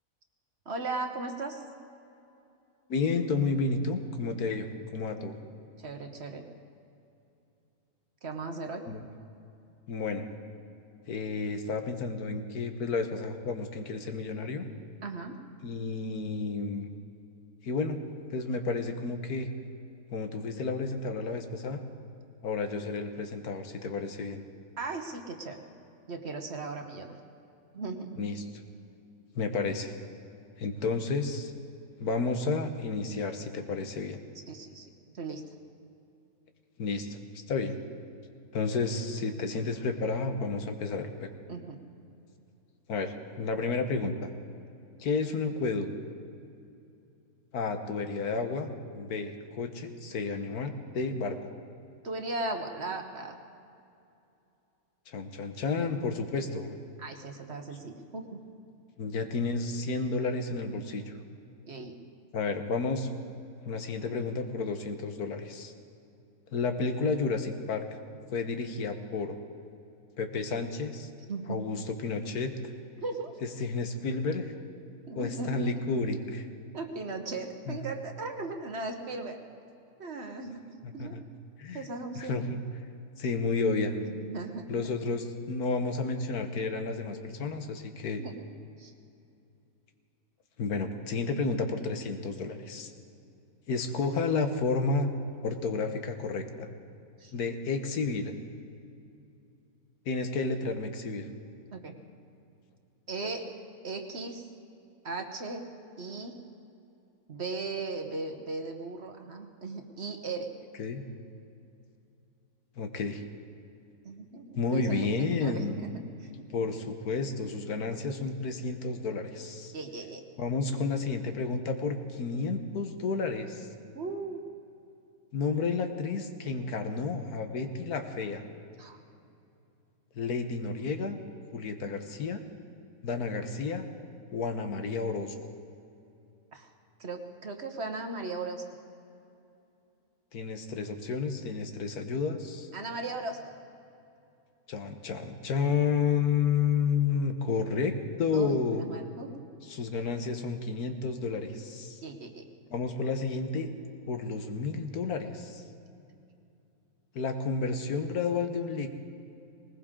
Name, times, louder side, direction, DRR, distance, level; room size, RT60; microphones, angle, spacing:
voice 1, 0.7-1.6 5.8-6.4 8.2-8.9 15.0-15.4 24.8-25.6 26.1-27.2 27.7-28.1 34.5-34.9 35.1-35.4 41.5-41.8 52.0-53.3 57.0-58.4 61.7-61.9 71.3-71.7 73.0-73.3 75.1-75.8 76.7-79.4 80.0-80.6 80.9-81.2 81.7-82.5 84.1-84.9 88.2-88.4 88.8-88.9 97.2-97.3 101.7-102.0 103.1-103.5 103.8-104.4 105.0-105.7 106.0-106.4 107.3-110.5 114.0-116.3 119.7-120.2 123.9-124.4 128.8-129.0 136.5-136.7 137.0-138.6 142.7-143.4 148.3-149.3 150.0-150.1 152.0-152.5, right 3 dB, 45° right, 5 dB, 1.3 m, -37 dB
voice 2, 2.9-5.3 8.9-9.0 9.9-10.3 11.1-14.6 15.6-16.9 17.6-18.0 18.3-19.5 20.1-21.8 22.4-24.4 28.2-28.4 29.3-29.9 30.6-31.5 32.0-34.2 36.8-37.2 37.5-37.8 38.5-41.3 42.9-44.3 45.0-45.9 47.5-51.4 55.1-56.7 59.0-61.0 62.3-63.1 63.6-65.7 66.5-67.8 68.3-69.4 70.2-71.1 71.5-72.5 73.4-74.5 75.1-76.4 77.7-77.8 80.8-81.2 81.6-81.9 82.1-82.6 83.2-83.9 84.7-88.2 90.6-92.9 93.7-95.1 95.4-96.7 97.3-98.3 100.0-101.3 110.8-111.0 112.8-113.2 114.5-115.8 116.5-119.7 120.4-123.7 125.3-128.4 130.2-131.2 131.5-132.4 133.0-133.9 134.3-135.3 140.3-142.7 144.7-148.8 149.6-152.0 152.7-153.7 154.1-155.6 157.1-158.9, left 4 dB, 80° left, 7 dB, 1.6 m, -31 dB
19.5 x 19.5 x 3.7 m, 2.7 s
omnidirectional pair, 1.6 m